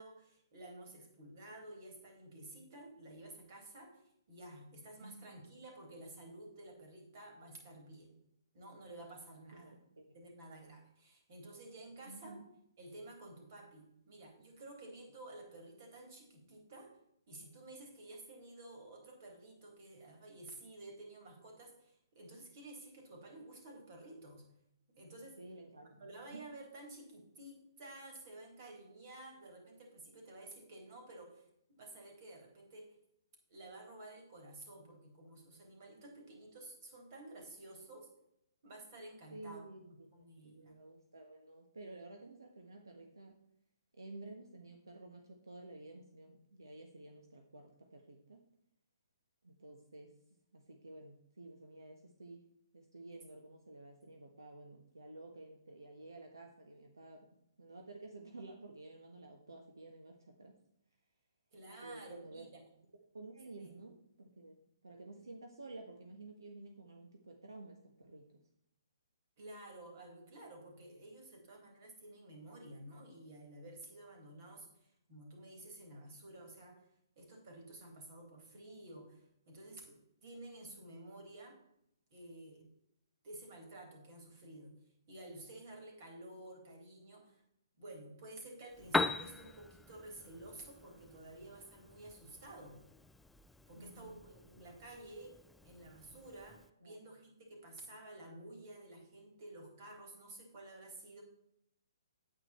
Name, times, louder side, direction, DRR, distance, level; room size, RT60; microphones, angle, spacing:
voice 1, 0.0-4.0 4.3-8.2 8.5-9.7 10.1-12.4 12.8-16.9 17.3-24.5 25.0-25.4 26.0-31.4 31.7-32.9 33.5-38.1 38.6-39.7 40.1-40.8 61.5-62.6 63.6-63.7 69.4-76.8 77.2-81.6 82.1-82.7 83.2-84.7 85.1-87.4 87.8-92.8 93.7-101.2, right 2 dB, 45° right, 2 dB, 3.8 m, -52 dB
voice 2, 5.0-5.3 9.5-10.1 12.1-12.4 25.4-26.5 39.3-43.4 44.0-48.4 49.4-50.1 50.5-52.4 52.7-60.6 61.8-62.5 63.1-68.4 93.7-94.2 96.8-97.0, right 2 dB, 80° right, 2 dB, 1.4 m, -52 dB
Piano, 88.7-96.7, left 3 dB, 5° left, 0.4 m, -42 dB
9.2 x 8.7 x 4.4 m, 0.76 s
figure-of-eight pair, 130°, 2 cm